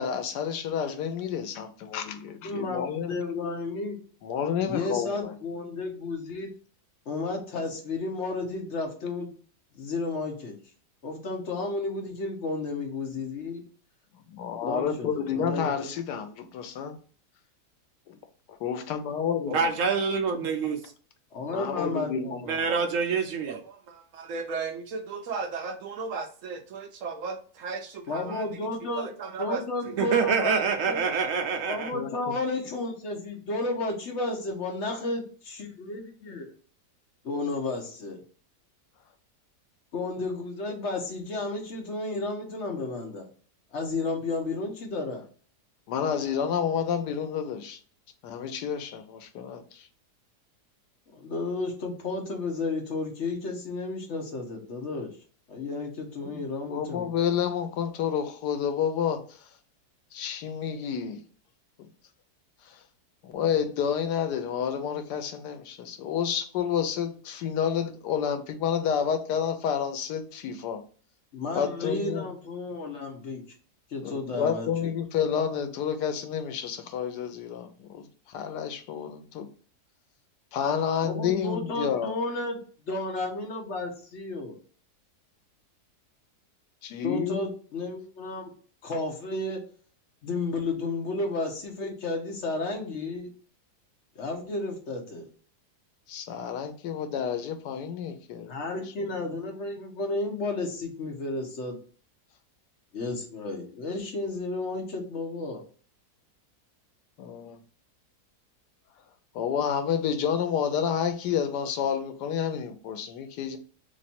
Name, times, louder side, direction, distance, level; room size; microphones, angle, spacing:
voice 1, 0.0-3.2 4.2-5.3 14.3-17.0 18.1-18.2 18.6-19.7 21.5-22.5 31.9-32.3 45.9-47.8 48.2-49.9 56.2-56.4 56.7-59.2 60.1-61.2 61.8-61.9 62.7-62.8 63.2-70.8 71.6-72.3 74.0-79.5 80.5-82.1 86.8-87.4 96.1-98.5 107.2-107.6 109.3-113.6, left 8 dB, 85° left, 1.2 m, -30 dB
voice 2, 2.4-2.8 3.1-4.0 4.7-6.5 7.1-9.3 9.7-10.6 11.0-13.6 14.6-15.9 21.3-22.6 28.1-29.1 29.4-31.0 31.7-36.5 37.2-38.2 39.9-43.3 43.7-45.2 51.1-55.1 55.5-57.1 71.3-73.4 73.9-74.9 81.0-84.5 87.0-88.5 88.8-89.6 90.2-93.3 94.2-95.3 98.5-101.8 102.9-105.6, left 3 dB, 50° left, 1.1 m, -32 dB
voice 3, 19.5-20.8 22.5-28.4 28.9-31.9, right 5 dB, 70° right, 0.8 m, -29 dB
3.2 x 3.0 x 4.2 m
omnidirectional pair, 1.7 m